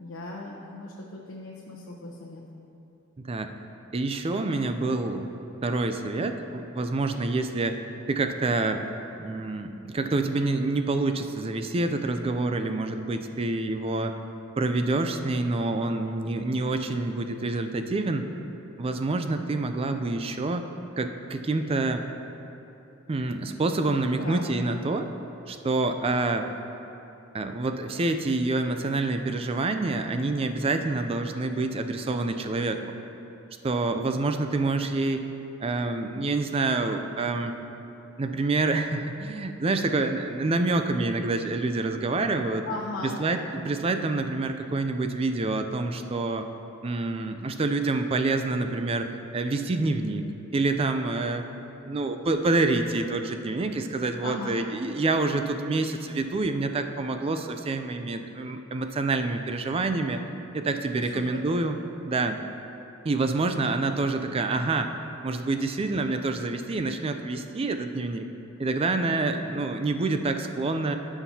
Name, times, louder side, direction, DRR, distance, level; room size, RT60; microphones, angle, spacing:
voice 1, 0.0-2.4 24.2-24.4 42.6-43.2 54.2-54.6 61.1-61.3, left 2 dB, 80° left, -3 dB, 0.7 m, -37 dB
voice 2, 3.2-3.5 3.9-5.3 5.6-7.8 8.1-8.8 9.2-14.1 14.6-18.3 18.8-20.6 21.0-22.0 23.1-25.1 25.5-26.5 27.3-32.8 33.6-35.2 35.6-37.5 38.2-42.6 43.0-46.5 46.8-50.3 50.5-51.5 51.8-60.2 60.5-61.8 62.1-62.4 63.0-64.9 65.2-68.2 68.6-71.0, right 3 dB, 30° right, 7 dB, 0.4 m, -27 dB
14.0 x 5.8 x 2.8 m, 2.8 s
head